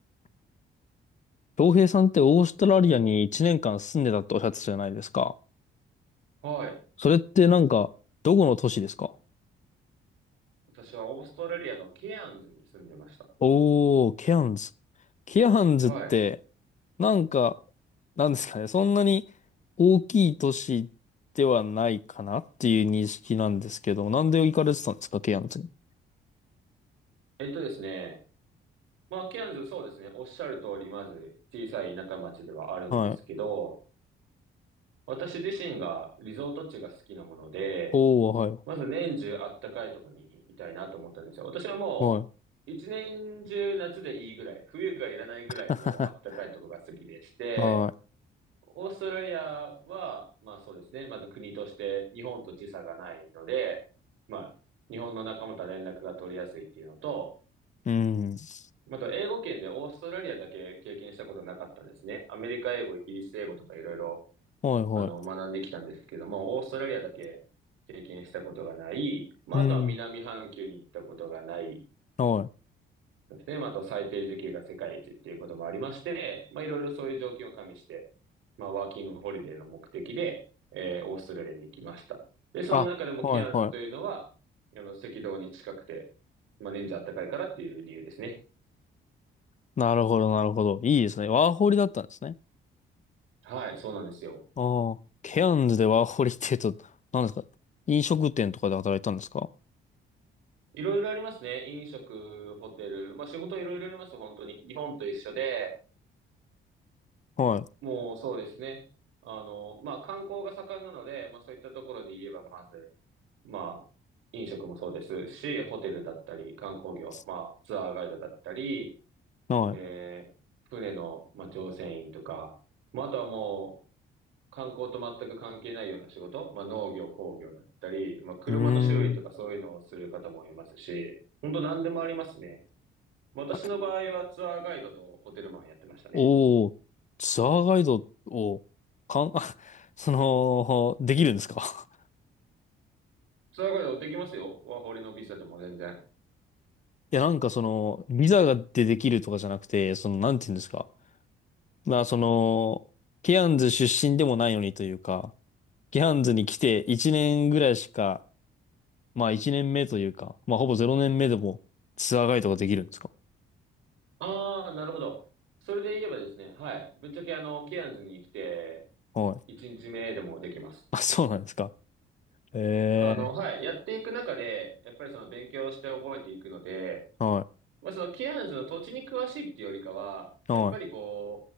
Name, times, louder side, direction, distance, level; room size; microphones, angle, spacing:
voice 1, 1.6-5.3 7.0-7.9 8.2-9.1 13.4-14.7 15.3-16.4 17.0-17.6 18.2-19.2 19.8-20.9 21.4-25.7 32.9-33.2 37.9-38.6 42.0-42.2 45.7-46.1 47.6-47.9 57.9-58.6 64.6-65.1 69.5-69.9 72.2-72.5 82.7-82.9 83.2-83.7 89.8-92.3 94.6-95.0 95.2-96.8 97.1-97.3 97.9-99.5 107.4-107.7 119.5-119.8 128.5-129.2 136.1-136.7 137.2-138.0 138.3-138.6 139.1-141.8 147.1-150.9 151.9-152.8 153.2-155.3 155.9-158.2 159.2-161.6 162.0-162.9 169.1-169.4 170.9-171.7 172.5-173.3 177.2-177.4 180.5-180.8, left 7 dB, 40° left, 0.7 m, -24 dB
voice 2, 6.4-6.8 10.7-13.2 15.8-16.1 27.4-28.2 29.1-33.0 33.3-33.7 35.1-37.9 38.7-42.2 42.7-47.8 48.7-53.8 54.3-54.5 54.9-57.3 58.9-64.2 65.0-67.4 67.9-71.8 73.3-78.0 78.6-80.4 80.7-82.2 82.5-84.3 84.7-86.0 86.6-88.4 93.4-94.4 100.7-105.7 107.8-108.8 109.2-112.9 113.4-113.8 114.3-118.9 119.7-120.3 120.7-122.5 122.9-123.7 124.5-127.5 127.8-131.1 131.4-132.6 133.3-136.2 143.5-146.0 164.2-165.2 165.6-168.8 169.5-170.8 173.0-177.0 177.8-181.4, right 5 dB, 85° right, 5.5 m, -36 dB
16.5 x 13.5 x 3.2 m
cardioid pair, 90°, 20 cm